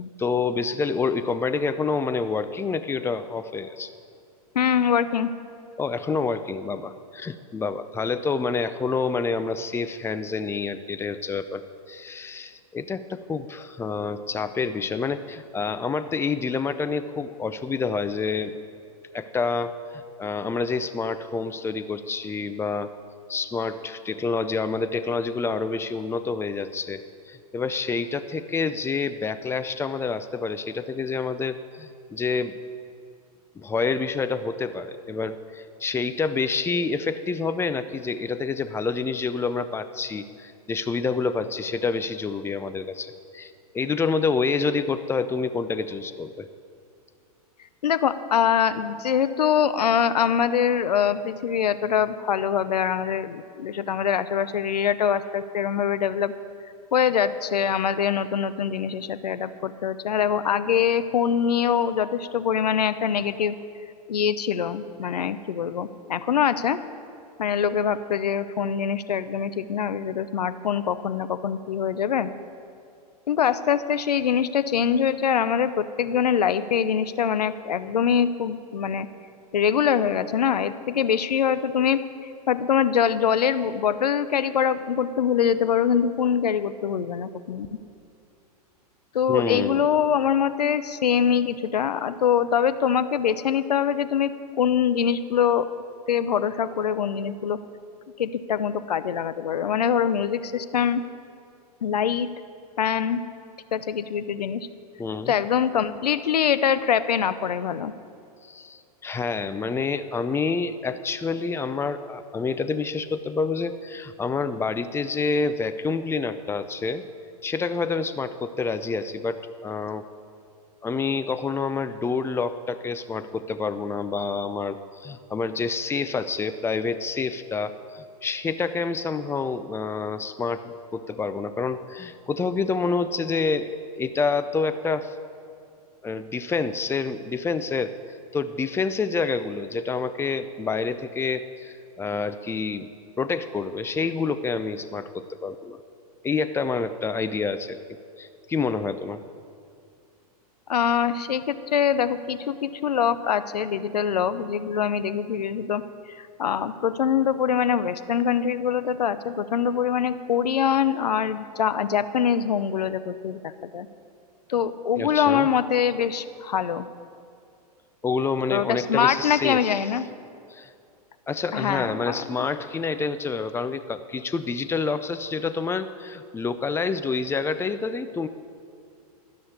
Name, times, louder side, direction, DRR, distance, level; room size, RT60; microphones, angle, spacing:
voice 1, 0.2-3.9 5.8-11.6 11.9-18.5 19.1-22.9 23.3-27.0 27.3-32.6 33.6-46.5 89.3-89.9 105.0-105.3 108.5-117.0 117.4-120.0 120.8-133.7 134.0-135.2 136.0-137.9 138.3-142.9 143.2-145.8 146.2-147.8 148.2-149.2 165.0-165.5 168.0-169.8 170.5-170.7 171.3-178.3, left 4 dB, 10° left, 11 dB, 0.5 m, -28 dB
voice 2, 4.5-5.3 47.8-56.3 56.9-63.6 64.1-66.8 67.4-72.3 73.3-79.1 79.5-87.7 89.1-95.7 96.1-97.6 98.2-101.0 101.8-102.3 102.8-103.2 103.7-104.7 105.3-107.9 150.7-155.8 156.1-163.9 164.5-166.9 168.5-170.0 171.5-172.3, left 8 dB, 80° left, 13 dB, 0.7 m, -24 dB
12.5 x 6.4 x 9.6 m, 2.4 s
hypercardioid pair, 110°, 20 cm